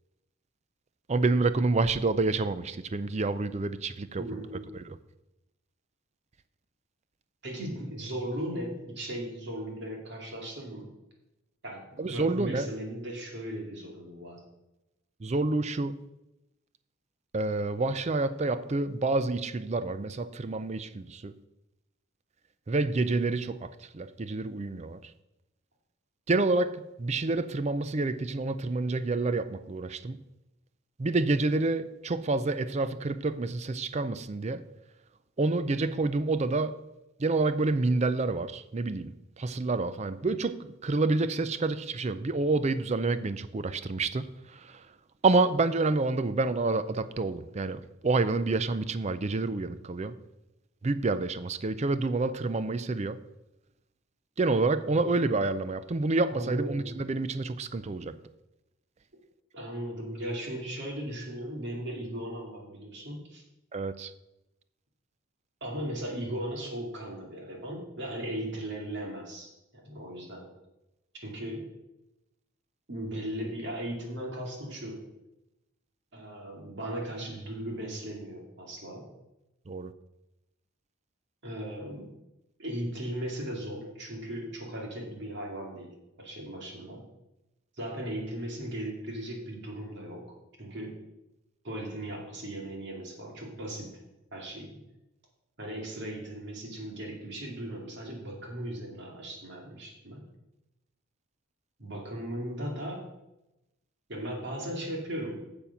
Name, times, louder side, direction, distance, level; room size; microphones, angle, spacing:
voice 1, 1.1-4.3 4.9-5.0 12.0-12.7 15.2-16.0 17.3-21.3 22.7-25.0 26.3-30.2 31.0-34.7 35.4-36.8 37.2-44.3 44.5-44.8 45.2-50.1 50.8-53.2 54.4-58.2 63.7-64.1 79.7-79.9, right 3 dB, 30° right, 0.4 m, -28 dB
voice 2, 4.2-4.7 7.4-10.9 11.6-14.4 54.9-55.2 56.3-56.9 59.5-63.4 65.6-70.5 71.1-71.7 72.9-75.0 76.1-79.1 81.4-82.1 82.6-87.1 87.8-91.0 91.6-93.9 94.3-94.8 95.6-100.2 101.8-103.1 104.1-105.4, right 1 dB, 55° right, 2.4 m, -37 dB
9.0 x 7.1 x 5.8 m
head